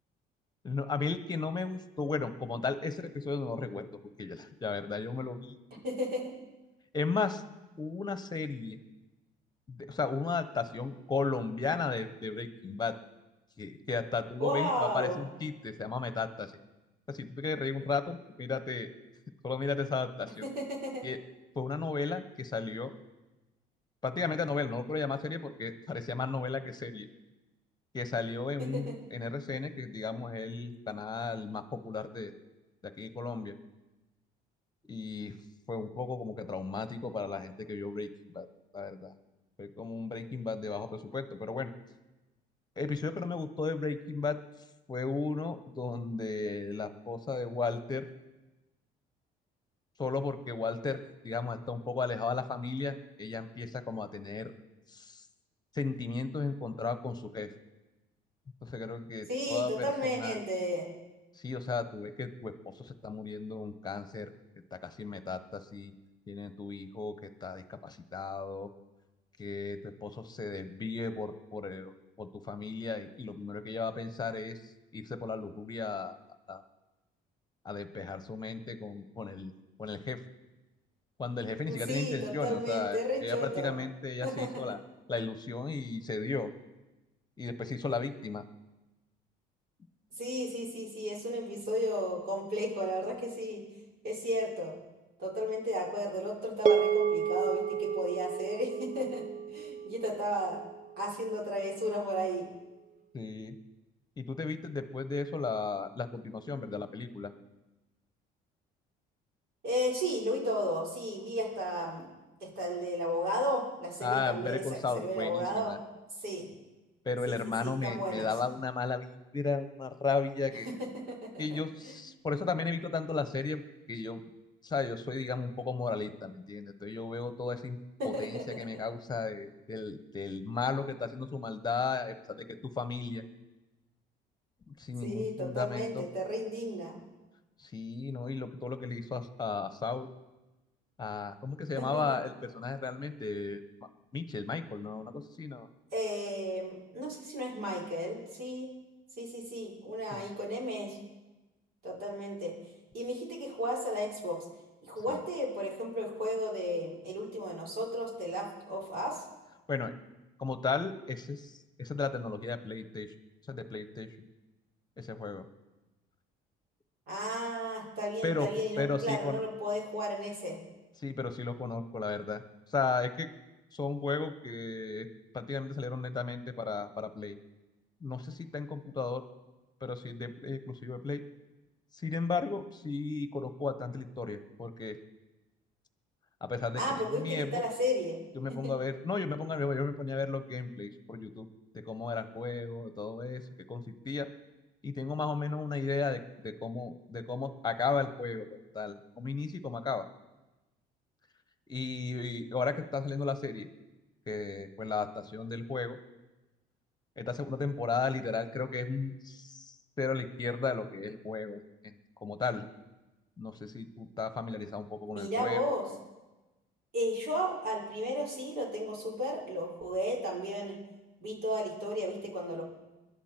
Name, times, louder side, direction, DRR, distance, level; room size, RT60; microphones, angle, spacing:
voice 1, 0.6-3.9 4.2-5.6 6.9-7.4 7.8-8.8 9.7-13.0 13.6-16.5 17.1-18.9 19.4-20.5 21.0-21.2 21.5-22.9 24.0-27.1 27.9-32.3 32.8-33.6 34.9-35.4 35.7-38.5 38.7-39.1 39.6-41.7 42.8-44.4 44.9-48.0 50.0-54.5 54.9-55.2 55.7-57.5 58.6-60.4 61.4-64.3 64.7-65.9 66.3-68.7 69.4-71.9 72.2-76.2 76.5-76.6 77.6-79.5 79.8-80.2 81.2-84.8 85.1-86.5 87.4-88.4 103.1-103.6 104.2-107.3 114.0-115.8 117.0-120.7 121.4-123.6 123.9-124.2 124.6-127.8 128.0-133.2 134.7-136.0 137.6-140.1 141.0-143.6 144.1-145.7 150.1-150.3 155.1-155.2 159.7-159.9 160.4-163.1 163.5-164.3 165.0-165.4 168.2-168.5 168.8-169.4 171.0-172.4 172.7-173.3 173.7-175.1 175.3-177.4 178.0-179.2 179.8-181.2 181.9-185.0 186.4-187.6 188.3-191.5 191.7-194.3 194.8-198.5 198.7-200.0 201.7-203.7 204.3-206.0 207.2-212.7 213.4-215.7, left 4 dB, 25° left, 11 dB, 1.1 m, -35 dB
voice 2, 5.8-6.3 14.4-15.2 20.4-21.1 28.6-29.0 59.3-60.9 81.7-83.7 84.2-84.6 90.2-93.6 94.0-94.8 95.2-100.6 101.0-102.5 109.6-112.1 112.4-115.8 116.2-116.5 117.3-117.4 117.6-118.3 120.7-121.6 128.0-128.7 135.0-137.0 141.8-142.0 145.9-148.7 149.2-151.0 151.8-152.5 152.9-154.4 154.8-159.2 167.1-170.6 186.7-188.2 188.5-188.7 215.1-215.8 216.9-220.8 221.2-222.6, equal, 70° right, -2 dB, 4.7 m, -34 dB
sound 1, 96.6-101.1, right 7 dB, 50° right, 0.8 m, -31 dB
22.0 x 11.5 x 4.5 m, 1.1 s
cardioid pair, 110°, 17 cm